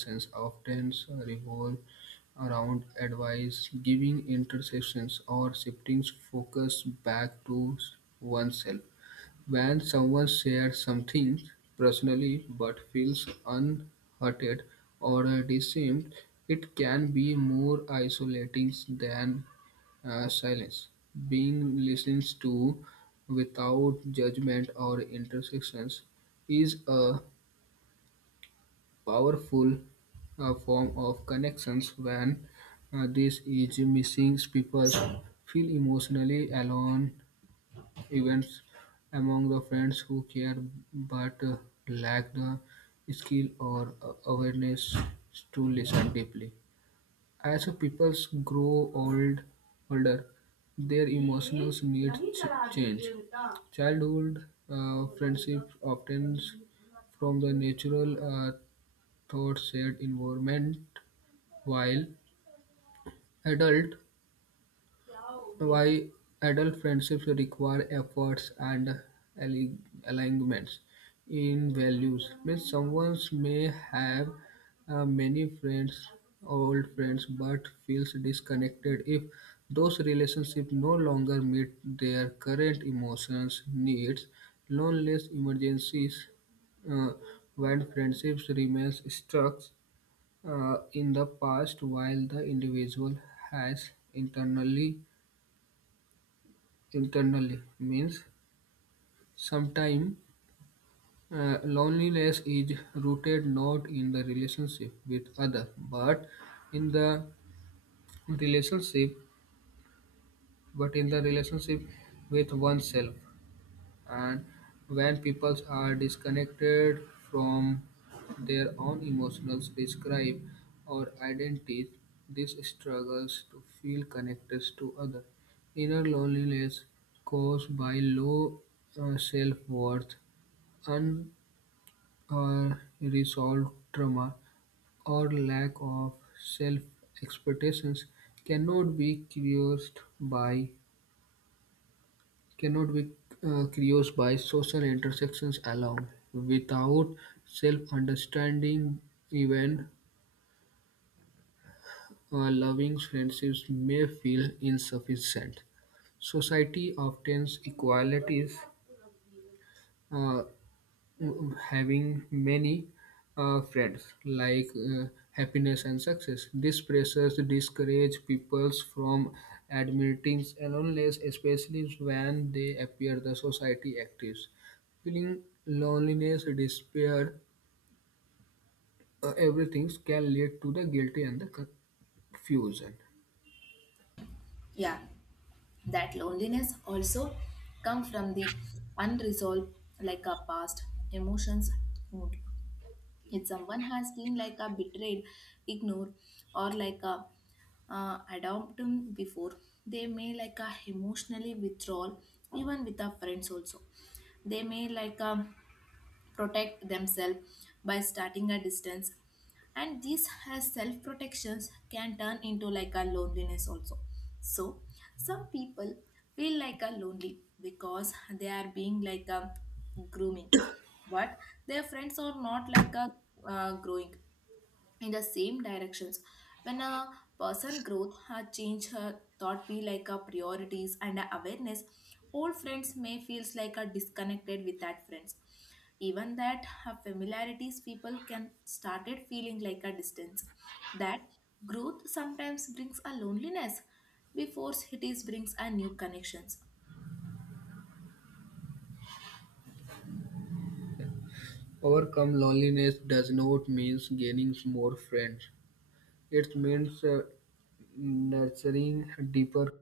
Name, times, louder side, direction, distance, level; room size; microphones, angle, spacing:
voice 1, 0.0-7.9 8.2-11.4 11.8-13.8 14.2-14.6 15.0-16.2 16.5-19.4 20.0-20.9 21.1-22.8 23.3-26.0 26.5-27.2 29.1-29.8 30.4-35.2 35.5-37.2 37.7-38.9 39.1-41.6 41.9-42.6 43.1-45.1 45.5-46.5 47.4-49.4 49.9-50.2 50.8-56.6 56.9-58.6 59.3-60.8 61.5-62.1 62.9-63.0 63.4-64.0 65.1-66.1 66.4-69.0 69.4-70.8 71.3-74.5 74.9-77.6 77.9-84.2 84.7-86.3 86.8-89.6 90.4-95.0 96.9-98.2 99.4-100.2 101.3-107.2 108.3-109.1 110.7-113.3 114.1-120.6 120.9-121.9 122.3-125.2 125.8-126.8 127.3-128.5 129.0-130.1 130.8-131.3 132.3-134.3 135.1-136.8 137.2-138.0 138.5-140.7 142.6-143.1 143.4-146.1 146.3-149.0 149.3-149.9 151.8-155.5 156.2-158.7 159.3-159.6 160.1-160.5 161.2-162.9 163.4-174.7 175.0-175.4 175.7-177.3 179.2-181.7 182.5-183.0 183.6-183.7 188.4-188.5 192.8-192.9 215.2-215.4 220.5-220.7 222.7-222.9 224.5-224.6 240.6-241.0 246.9-249.4 249.7-255.5 256.3-257.3 257.9-259.7, right 5 dB, 85° right, 0.5 m, -30 dB
voice 2, 184.7-185.2 185.8-189.7 190.0-192.6 193.3-197.3 197.9-199.6 199.9-206.0 206.3-209.1 209.6-216.0 216.4-219.6 220.0-220.5 221.1-223.1 223.4-224.2 225.0-241.3 241.6-243.8 244.3-246.6, equal, ahead, 0.5 m, -38 dB
13.5 x 9.6 x 2.5 m
head